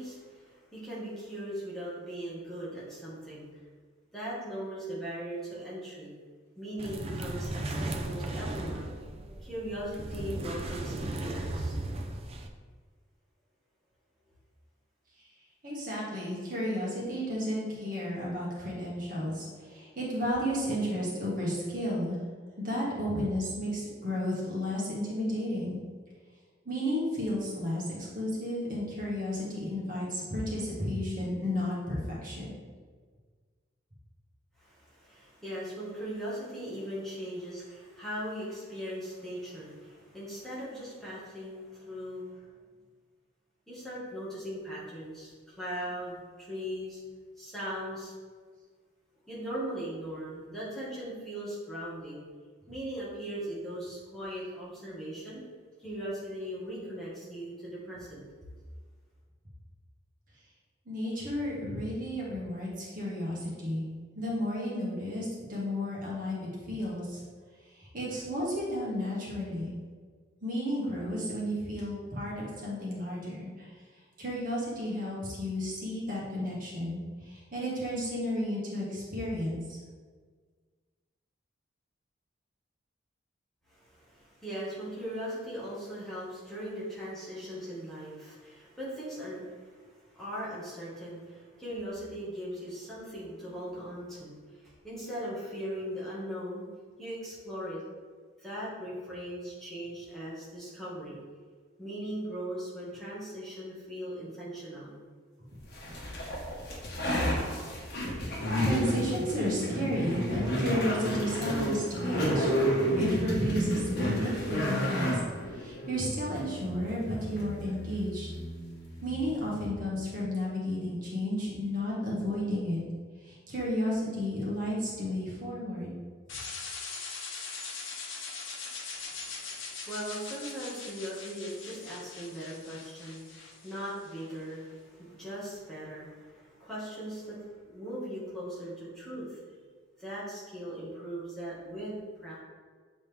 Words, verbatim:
You can be curious without being good at something. That lowers the barrier to entry. Meaning becomes accessible to everyone. Curiosity welcomes ignorance. Exactly. Curiosity doesn't care about credentials. It values interest over skill. That openness makes growth less intimidating. Meaning feels less exclusive, and curiosity invites participation, not perfection. Yes, well, curiosity even changes how we experience nature. Instead of just passing through, you start noticing patterns, cloud, trees, sounds you normally ignore. The attention feels grounding. Meaning appears in those quiet observation. Curiosity reconnects you to the present. Nature really rewards curiosity. The more you notice, the more alive it feels. It slows you down naturally. Meaning grows when you feel part of something larger. Curiosity helps you see that connection, and it turns scenery into experience. Yes, well, curiosity also helps during the transitions in life. When things are, are uncertain, curiosity gives you something to hold on to. Instead of fearing the unknown, you explore it. That reframes change as discovery. Meaning grows when transition feel intentional. Transitions are scary, but curiosity softens to it. It refuses to admit feelings. You're still unsure, but you're engaged. Meaning often comes from navigating change, not avoiding it. Curiosity lights the way forward. Well, sometimes curiosity is just asking better questions, not bigger, just better. Questions that move you closer to truth. That skill improves that with practice.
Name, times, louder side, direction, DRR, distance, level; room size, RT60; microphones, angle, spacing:
voice 1, 0.0-3.5 4.1-6.1 6.6-8.9 9.4-11.8 19.2-19.3 19.6-19.9 34.6-42.5 43.7-47.0 47.4-48.1 49.3-52.2 52.7-55.4 55.8-58.2 83.7-96.6 97.0-97.8 98.4-101.2 101.8-105.0 128.9-139.4 140.0-142.4, equal, ahead, -9 dB, 1.6 m, -39 dB
sound 1, 6.8-12.5, right 1 dB, 30° right, 0.5 m, -36 dB
voice 2, 15.6-22.2 22.6-25.8 26.7-32.5 60.9-63.8 64.1-67.2 67.8-69.7 70.4-73.7 74.2-79.8 108.2-115.2 115.5-118.3 119.0-122.9 123.2-126.0, equal, 45° right, -5 dB, 1.7 m, -33 dB
sound 2, 105.7-119.7, equal, 55° left, 1.4 m, -31 dB
sound 3, 126.3-134.3, left 4 dB, 85° left, 0.8 m, -41 dB
7.4 x 4.0 x 3.4 m, 1.5 s
head